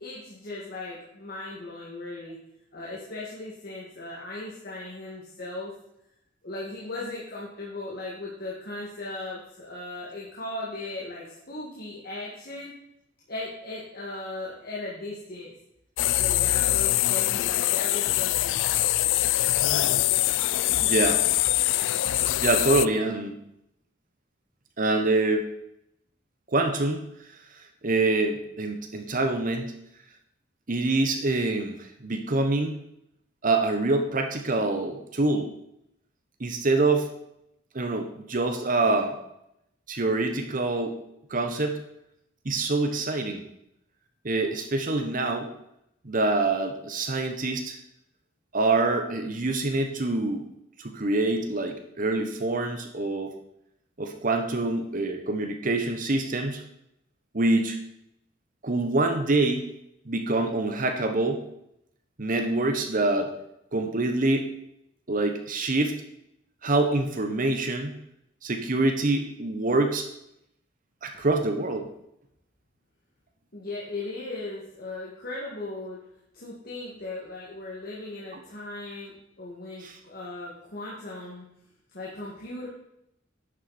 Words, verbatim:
it's just like mind blowing, really. Uh, especially since uh, Einstein himself, like he wasn't comfortable like with the concept. Uh, it called it like spooky action at at uh at a distance. So that was like, that was Yeah, yeah, totally. And and uh, quantum uh, en- entanglement, it is um becoming a, a real practical tool instead of, I don't know, just a theoretical concept. Is so exciting, uh, especially now that scientists are uh, using it to to create like early forms of of quantum uh, communication systems, which could one day become unhackable networks that completely like shift how information security works across the world. Yeah, it is uh, incredible to think that like we're living in a time when uh, quantum, like computer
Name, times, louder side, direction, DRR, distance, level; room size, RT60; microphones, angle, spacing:
voice 1, 0.0-2.4 2.7-5.7 6.4-12.7 13.3-15.5 16.1-18.6 73.5-76.0 76.3-81.5 81.9-82.7, left 2 dB, 55° left, -5 dB, 2.1 m, -37 dB
sound 1, 16.0-22.9, left 15 dB, 75° left, 0.3 m, -23 dB
voice 2, 20.8-21.2 22.4-23.3 24.8-25.5 26.5-27.0 27.8-29.7 30.7-32.8 33.4-35.5 36.4-37.1 37.7-39.2 39.9-41.0 41.3-41.8 42.4-43.4 44.2-45.5 46.0-47.8 48.5-50.5 50.8-53.3 54.0-56.6 57.3-57.8 58.6-59.7 60.1-61.4 62.2-63.3 63.7-64.5 65.1-66.0 66.6-68.0 68.4-70.1 71.0-71.9 79.8-80.0, right 2 dB, 45° right, 5 dB, 1.0 m, -25 dB
11.0 x 7.3 x 4.3 m, 0.78 s
head